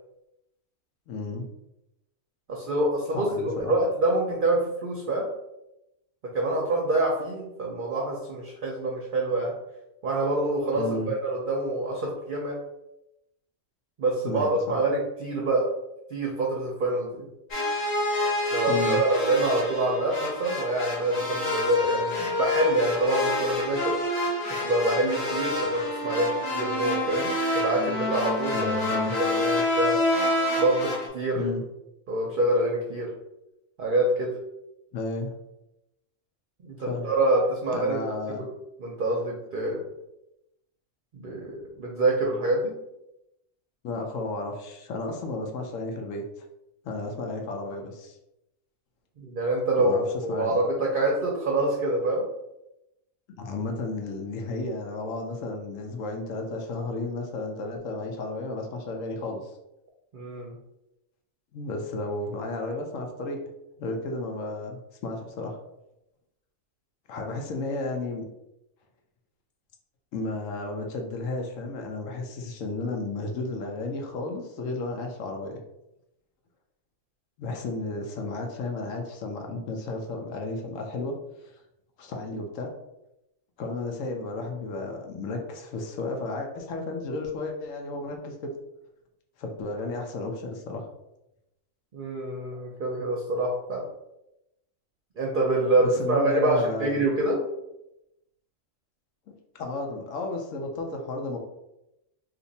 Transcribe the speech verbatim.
اصل اصل بص، معلش يعني. الوقت ده ممكن تعمل فيه فلوس فاهم، فكمان هتروح تضيع فيه، فالموضوع حاسه مش حسبة مش حلوة يعني. واحنا برضه خلاص امم. الفاينل قدامه عشر ايام يعني. بس بقعد ايوه اسمع صح. اغاني كتير بقى، كتير فترة الفاينل دي. ببقى امم. مشغل اغاني على طول على اللاب مثلا وقاعد بقى بذاكر يعني، بحل يعني طبعا مش وانا بذاكر، بس ببقى بحل كتير بسمع اغاني كتير جوه فاهم، ببقى قاعد في البيت على طول ايوه فاهم. بشغل اغاني بتاع، بطبخ كتير امم. ببقى بشغل اغاني كتير، حاجات كده. ايوه انت فاهم. بتقرا بتسمع اغاني وانت انا بتاكل، وانت قصدي بت... ب... بتذاكر والحاجات دي؟ لا فما بعرفش، انا اصلا ما بسمعش اغاني في البيت، انا بسمع اغاني في العربيه بس. يعني انت ما بعرفش اسمع لو اغاني. عربيتك عطلت خلاص كده فاهم. عامة دي حقيقة، أنا بقعد مثلا أسبوعين تلاتة شهرين مثلا تلاتة معيش عربية ما بسمعش أغاني خالص. امم. بس لو معايا عربية بسمع في الطريق، غير كده ما بسمعش بصراحة. بحس إن هي يعني ما ما بتشدلهاش فاهم، أنا ما بحسش إن أنا مشدود للأغاني خالص غير لو أنا قاعد في العربية. بحس إن السماعات فاهم، أنا قاعد في سماعات ممكن أشغل سم- أغاني سماعات حلوة بصوت عالي وبتاع. كمان أنا سايق بيبقى الواحد بيبقى مركز في السواقة، فعايز حاجة فاهم تشغله شوية يعني هو مركز كده، فبتبقى أغاني أحسن أوبشن الصراحة. امم كده كده الصراحة فاهم. انت بال... بس بتسمع اغاني بقى عشان إنما تجري وكده؟ اه اه بس بطلت الحوار ده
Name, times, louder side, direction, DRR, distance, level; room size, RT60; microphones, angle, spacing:
voice 1, 1.1-1.5 3.1-3.7 10.7-11.1 14.2-14.8 18.7-19.0 28.5-29.2 31.3-31.6 34.9-35.3 36.8-37.1 37.7-38.5 43.8-46.2 46.8-48.2 49.8-50.0 50.3-50.6 53.4-59.5 61.5-63.4 63.8-65.6 67.1-68.2 70.1-75.6 77.4-81.2 82.0-82.7 83.6-88.3 89.4-90.8 95.8-97.0 99.5-101.4, left 2 dB, 80° left, 3 dB, 1.0 m, -33 dB
voice 2, 2.5-5.3 6.3-9.5 10.0-12.6 14.0-15.7 16.1-17.2 18.5-23.9 24.6-28.5 29.1-30.0 30.6-31.4 32.1-33.1 33.8-34.3 36.6-38.0 38.8-39.8 41.1-42.8 49.2-52.3 60.1-60.6 91.9-93.8 95.2-97.4, right 2 dB, 55° right, -2 dB, 0.6 m, -26 dB
sound 1, 17.5-31.1, left 1 dB, 55° left, 1.1 m, -27 dB
2.7 x 2.5 x 4.0 m, 0.89 s
omnidirectional pair, 1.4 m